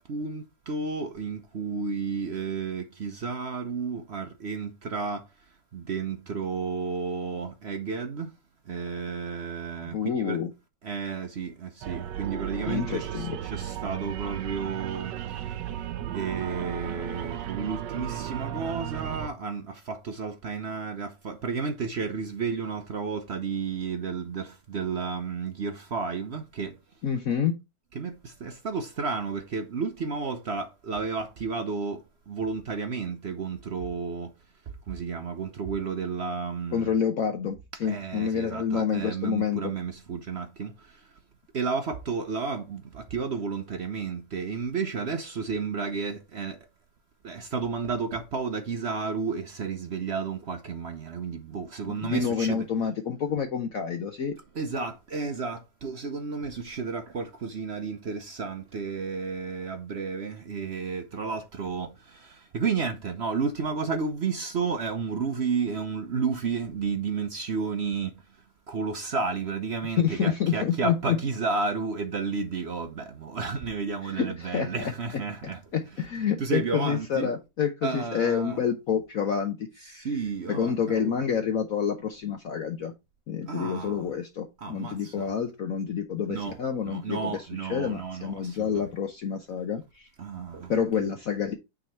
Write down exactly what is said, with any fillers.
punto in cui eh, Kizaru entra dentro Egghead. Eh, uh. quindi per... eh, sì, eh sì, quindi praticamente c'è, c'è stato proprio eh, l'ultimissima cosa, ha, ha fatto saltare in aria, fa... praticamente c'è il risveglio un'altra volta di, del, del, del um, Gear cinque che... Mm-hmm. che è stato strano perché l'ultima volta l'aveva attivato volontariamente contro, come si chiama, contro quello della contro il leopardo, sì, eh, non mi viene esatto, il nome in questo eh, momento, pure a me mi sfugge un attimo, e l'aveva fatto, l'aveva attivato volontariamente, e invece adesso sembra che è, è stato mandato K O da Kizaru e si è risvegliato in qualche maniera, quindi boh, secondo me di nuovo succede... in automatico, un po' come con Kaido, sì? Esatto, esatto, secondo me succederà qualcosina di interessante a breve, e tra l'altro... E quindi niente, no, l'ultima cosa che ho visto è un Luffy, è un Luffy di dimensioni colossali praticamente che, che acchiappa Kizaru, e da lì dico vabbè, mo, ne vediamo delle belle. Tu sei e più avanti? Sarà, e così uh, è un bel po' più avanti. Sì, secondo oh, che il manga è arrivato alla prossima saga già. E ti ah, dico solo questo, ah, non ammazza. Ti dico altro, non ti dico dove no, siamo, non no, ti dico no, che succede, no, ma no, siamo no, già alla prossima saga. Ah, però quella saga lì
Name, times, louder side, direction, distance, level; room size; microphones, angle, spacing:
voice 1, 0.1-5.2 5.7-8.3 8.7-10.4 10.8-15.4 16.1-26.8 27.9-34.3 34.9-36.9 37.8-40.9 41.5-46.6 47.2-52.7 54.5-68.1 68.7-75.6 76.4-77.3 77.8-78.6 79.8-81.2 83.5-84.0 84.6-85.3 86.3-86.6 86.8-88.9 90.2-90.7 91.0-91.1, right 5 dB, 55° right, 0.7 m, -32 dB
voice 2, 9.8-10.5 12.7-13.4 27.0-27.5 36.7-39.6 51.9-54.3 70.0-71.2 74.0-74.7 75.4-80.1 80.5-82.9 83.3-90.1 90.7-91.5, left 7 dB, 55° left, 1.1 m, -28 dB
sound 1, 11.8-19.3, right 10 dB, 70° right, 1.3 m, -35 dB
8.9 x 4.0 x 4.4 m
omnidirectional pair, 2.0 m